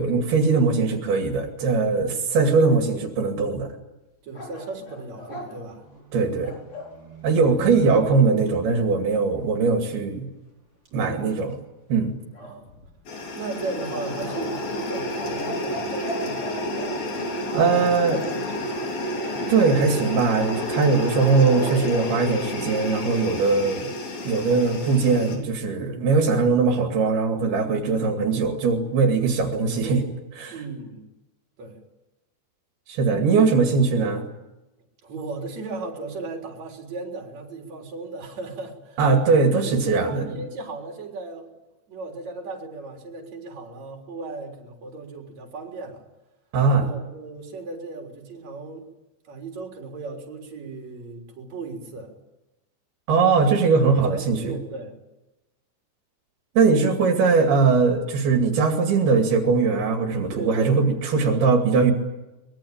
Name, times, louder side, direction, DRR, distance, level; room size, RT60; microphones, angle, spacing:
voice 1, 0.0-3.7 6.1-6.5 7.2-10.3 10.9-11.5 11.9-12.1 17.5-18.2 19.5-23.9 24.2-30.0 30.3-30.6 32.9-34.3 39.0-40.4 46.5-46.9 53.1-54.6 56.6-61.9, right 4 dB, 80° right, 4 dB, 4.3 m, -20 dB
voice 2, 4.2-5.8 7.4-8.0 10.9-11.3 12.4-12.7 13.3-16.7 17.7-18.9 30.5-31.0 31.6-31.8 35.0-39.0 39.6-41.5 41.9-46.0 46.8-48.9 49.3-52.1 53.9-55.0 60.3-60.9, right 3 dB, 45° right, 1 dB, 4.9 m, -36 dB
sound 1, 4.3-7.0 12.3-13.2 14.2-17.0, left 1 dB, 35° left, 5.7 m, -38 dB
Livestock farm animals working animals, 5.8-10.6 10.8-11.6 12.0-12.1, right 7 dB, 30° right, 5.4 m, -43 dB
sound 2, 13.1-25.4, left 1 dB, 65° left, 5.4 m, -30 dB
23.5 x 22.0 x 8.9 m, 1.0 s
omnidirectional pair, 4.5 m